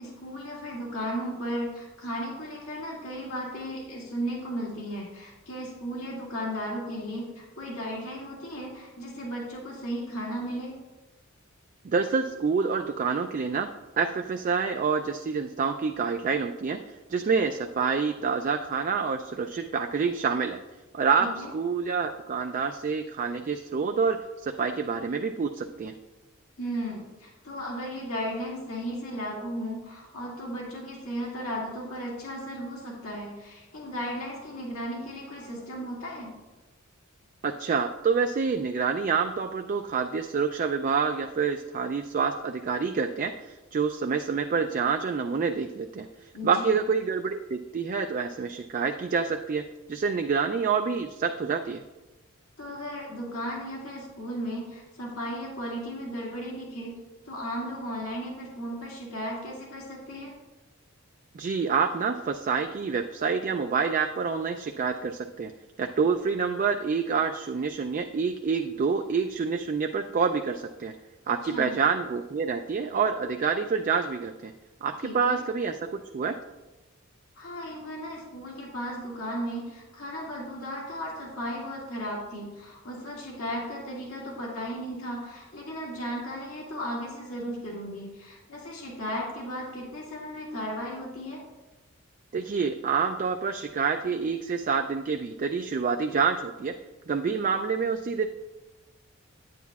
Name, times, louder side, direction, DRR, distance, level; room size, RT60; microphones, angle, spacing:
voice 1, 0.0-10.8 21.2-21.5 26.6-36.3 46.3-46.7 52.6-56.9 57.3-60.3 71.3-71.7 75.0-75.4 77.4-91.4, equal, 90° left, -3 dB, 1.9 m, -35 dB
voice 2, 11.8-13.7 14.0-16.8 17.1-20.6 20.9-21.3 21.5-25.9 37.4-46.1 46.4-49.6 49.9-51.8 61.3-65.5 65.8-70.9 71.3-74.5 74.8-76.4 92.3-96.7 97.1-98.3, right 5 dB, 40° right, 5 dB, 0.3 m, -27 dB
9.3 x 9.2 x 2.3 m, 1.1 s
head